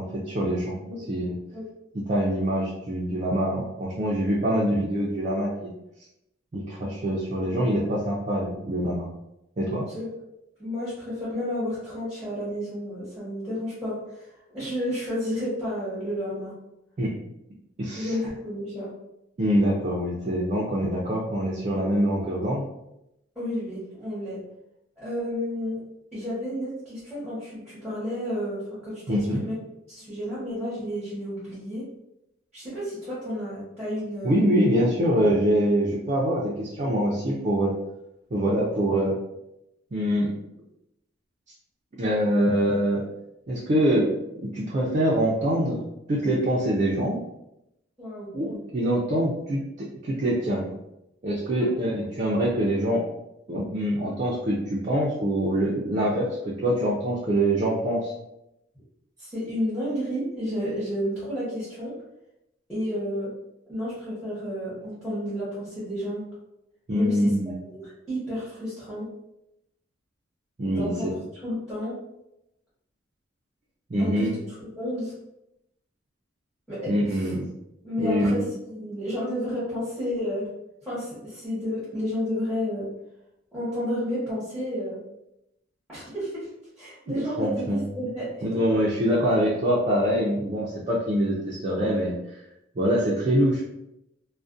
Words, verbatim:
en fait, sur les champs. Si, si tu as une image du, du lama, franchement, j'ai vu pas mal de vidéos du lama qui, qui crache euh, sur les gens. Il est pas sympa, le, le lama. Et toi? Je- Moi, je préfère même avoir trente chats à la maison, euh, ça me dérange pas. Je choisirais pas euh, le lama. J'aime beaucoup les chats. Hmm, d'accord, oui. c'est- Donc, on est d'accord qu'on est sur la même longueur d'onde. Oui, oui, on l'est. Euh, J'avais une autre question quand tu, tu parlais, euh, enfin, quand tu t'es Mhm. exprimé sur ce sujet-là, mais là, je l'ai, je l'ai oublié. Je sais pas si toi, t'en as, t'as une... Oui, euh, oui, bien sûr. euh, j'ai, je peux avoir des questions moi aussi pour, euh, voilà, pour, euh, hmm, euh, est-ce que tu préfères entendre toutes les pensées des gens Waouh. ou qu'ils entendent toutes, toutes les tiennes? Est-ce que euh, tu aimerais que les gens hmm, entendent ce que tu penses ou le- l'inverse, que toi tu entends ce que les gens pensent? C'est une dinguerie. J'ai- J'aime trop la question. Et euh, non, je préfère euh, entendre la pensée des gens, même si ça Hmm, va être hyper frustrant oui, c'est. d'entendre tout le temps, en plus Mhm, de tout le monde. Mais, mhm. mais Oui, après, oui. si les gens devraient penser, euh, enfin, si si de, les gens devraient euh, entendre mes pensées, euh, les gens me Franchement. détesteraient. Ouais, ouais, je suis d'accord avec toi, pareil. Bon, c'est pas qu'ils me détesteraient, mais voilà, c'est très louche.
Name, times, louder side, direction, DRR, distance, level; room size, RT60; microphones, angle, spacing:
voice 1, 0.0-0.8 1.1-1.3 1.9-5.7 6.5-9.1 9.6-9.9 17.0-17.1 17.8-18.1 19.4-22.7 29.1-29.4 34.2-37.7 38.3-39.2 39.9-40.3 42.0-43.0 43.5-47.2 48.3-49.6 50.0-50.7 51.2-53.1 53.5-58.1 66.9-67.6 70.6-71.2 73.9-74.3 76.9-77.5 78.0-78.4 87.4-87.8 88.4-92.1 92.8-93.6, equal, 35° right, -5 dB, 0.3 m, -24 dB
voice 2, 10.6-16.5 17.9-18.9 23.3-24.4 25.0-25.8 26.1-29.6 29.9-31.8 32.5-34.5 48.0-48.3 51.5-51.7 59.2-61.9 62.7-63.3 63.7-66.2 66.9-69.1 70.7-72.0 74.0-75.1 76.7-77.3 77.8-80.5 80.8-82.9 83.5-85.0 85.9-86.5 86.8-88.4, equal, 5° right, -10 dB, 0.8 m, -31 dB
2.4 x 2.0 x 2.5 m, 0.85 s
head